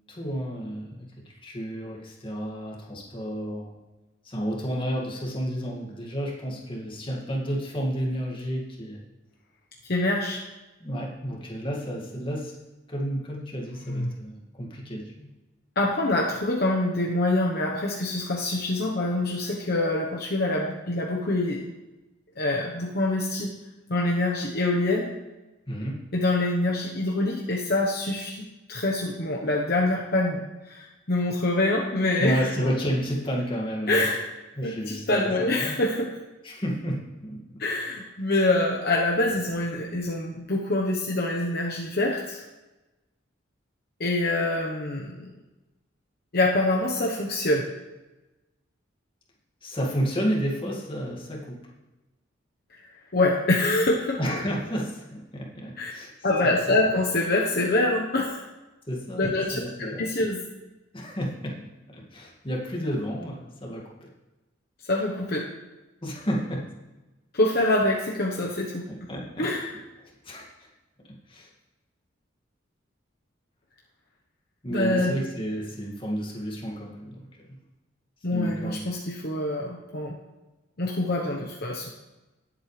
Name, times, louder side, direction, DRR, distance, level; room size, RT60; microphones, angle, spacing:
voice 1, 0.1-3.8 4.2-9.0 10.8-12.6 12.9-15.3 25.7-26.1 32.2-34.1 34.6-35.8 36.4-37.6 49.6-51.7 54.2-56.1 56.4-56.6 58.9-60.1 60.9-64.1 66.0-66.7 68.9-69.5 70.2-70.7 71.1-71.5 74.6-77.6 78.3-79.0, equal, 25° left, -2 dB, 2.1 m, -31 dB
voice 2, 9.9-10.4 13.9-14.1 15.8-21.7 22.4-23.5 23.9-25.1 26.1-32.5 33.9-34.3 34.6-36.2 37.6-42.4 44.0-45.3 46.3-47.7 53.1-54.2 55.8-55.9 56.2-58.4 59.2-60.4 64.9-65.5 67.3-68.9 69.4-69.7 74.7-75.1 78.2-80.2 80.8-81.9, left 2 dB, 55° left, -1 dB, 1.1 m, -25 dB
18.5 x 8.1 x 3.3 m, 1.1 s
head